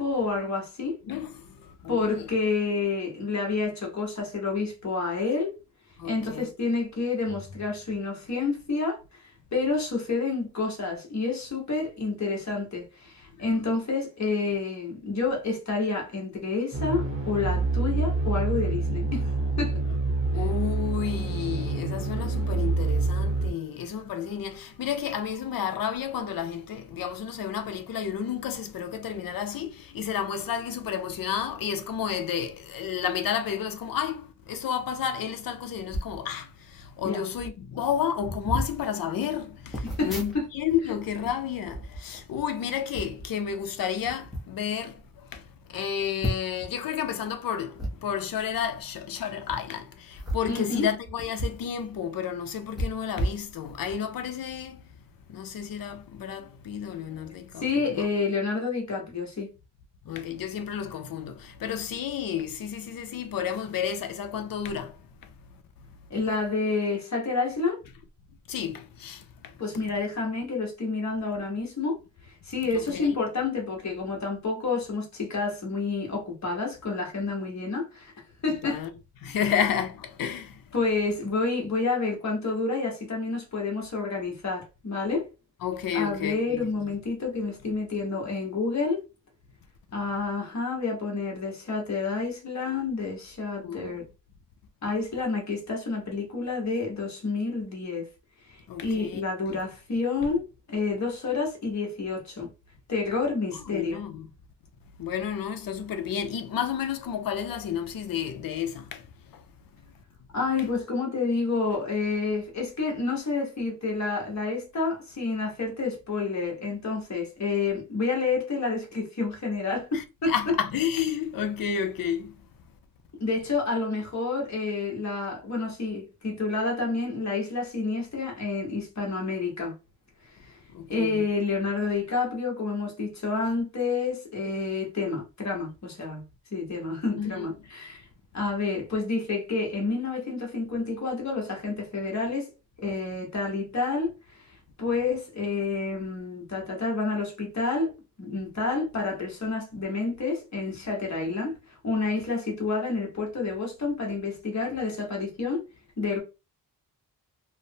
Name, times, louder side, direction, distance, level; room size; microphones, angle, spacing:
voice 1, 0.0-1.0 1.9-5.5 6.0-9.0 9.5-19.3 19.6-19.7 20.3-20.4 37.0-37.3 39.8-40.5 50.5-50.9 57.6-59.5 66.1-67.8 69.6-72.0 72.5-78.1 78.4-78.8 80.7-85.3 85.9-89.0 89.9-94.0 94.8-98.1 98.5-100.4 100.7-102.5 102.9-104.0 110.3-120.5 123.2-129.7 130.3-130.6 130.9-136.2 136.5-138.0 138.3-142.5 142.8-144.4 144.8-147.9 148.2-151.6 151.8-155.6 156.0-156.2, left 4 dB, 45° left, 1.0 m, -29 dB
voice 2, 1.1-2.3 6.0-6.5 19.8-19.9 20.3-54.8 55.3-58.1 60.1-65.4 68.5-69.6 72.7-73.2 78.5-78.9 79.2-80.6 85.6-86.9 93.6-93.9 98.7-99.2 103.7-104.3 105.0-109.4 119.9-122.4 130.7-131.3 137.2-137.5, left 8 dB, 60° left, 0.5 m, -31 dB
sound 1, 16.7-23.5, right 3 dB, 30° right, 0.8 m, -27 dB
sound 2, 35.9-36.2 37.0-37.1 37.3-37.6 38.2-38.7 39.7-40.8 41.1-42.4 42.9-43.3 44.0-44.4 45.0-45.1 45.3-45.4 46.2-46.7 47.8-47.9 49.4-49.6 50.1-51.6 52.0-52.1 52.7-54.0 54.4-54.6, equal, ahead, 0.7 m, -33 dB
3.0 x 2.0 x 2.7 m
wide cardioid pair, 165°, 40 cm